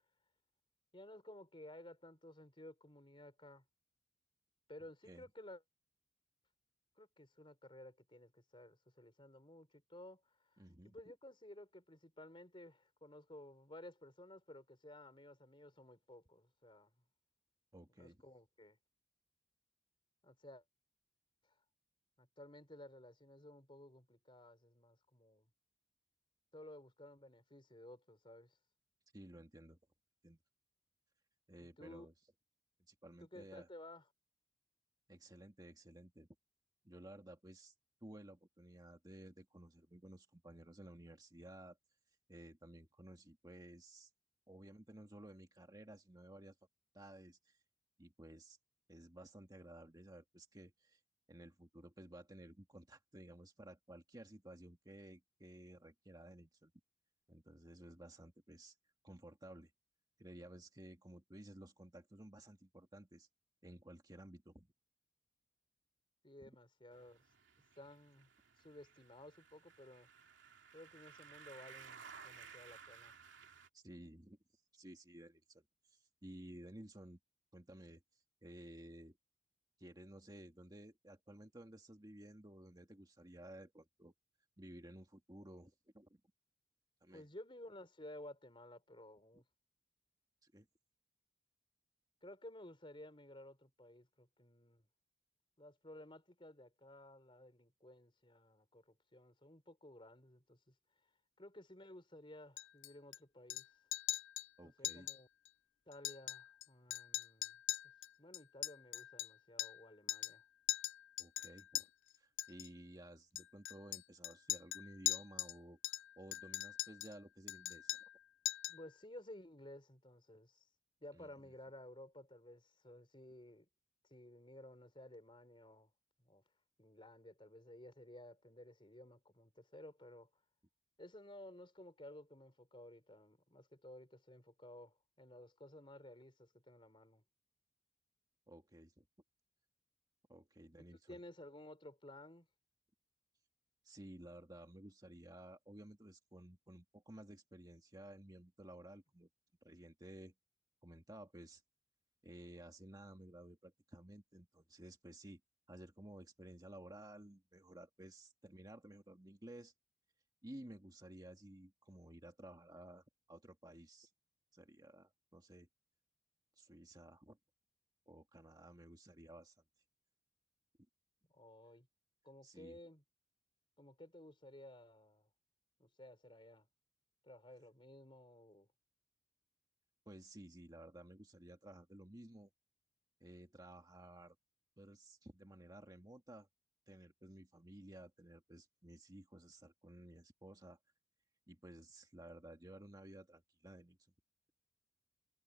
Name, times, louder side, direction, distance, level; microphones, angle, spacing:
voice 1, 0.9-3.6 4.7-5.6 7.0-16.9 18.0-18.8 20.2-20.6 22.2-25.5 26.5-28.6 31.6-32.1 33.2-34.0 66.2-67.2 67.8-68.3 68.6-70.1 70.7-73.1 87.1-89.4 92.2-94.9 95.6-100.7 101.4-103.7 104.6-105.3 105.9-107.6 108.2-110.4 118.7-120.7 121.0-123.7 124.0-125.9 126.2-126.4 126.8-130.3 131.0-137.2 140.9-142.5 171.3-171.9 172.2-173.0 173.8-175.3 175.8-176.7 177.2-178.7, left 1 dB, 25° left, 4.6 m, -56 dB
voice 2, 10.6-11.0 17.7-18.2 29.1-29.8 30.2-30.4 31.5-32.1 32.9-33.7 35.1-36.3 36.8-37.7 38.0-41.8 42.3-44.1 44.5-46.6 46.9-47.6 48.0-48.6 48.9-51.0 51.3-56.7 57.3-58.8 59.0-59.7 60.2-63.3 63.6-64.7 73.7-77.2 77.5-78.0 78.4-79.2 79.8-84.1 84.6-86.2 87.0-87.2 90.4-90.7 104.6-105.1 111.2-111.9 112.2-117.9 121.1-121.3 138.5-139.1 140.3-141.2 143.8-149.3 149.6-150.3 150.8-151.6 152.2-155.4 155.7-159.7 160.4-164.1 164.5-165.7 166.6-167.4 168.1-169.6 172.4-172.8 180.1-182.5 183.2-184.4 184.8-186.5 186.9-190.8 191.5-194.0, right 1 dB, 20° right, 2.0 m, -55 dB
sound 1, 66.9-73.7, right 6 dB, 75° right, 2.6 m, -58 dB
Chink clink, 102.6-103.2 103.5-103.7 103.9-104.5 104.8-105.2 105.5-105.6 105.9-106.6 106.9-109.8 110.1-110.4 110.7-111.8 112.4-112.7 113.4-115.6 115.8-117.1 117.5-118.2 118.5-118.8, left 16 dB, 80° left, 0.3 m, -41 dB
head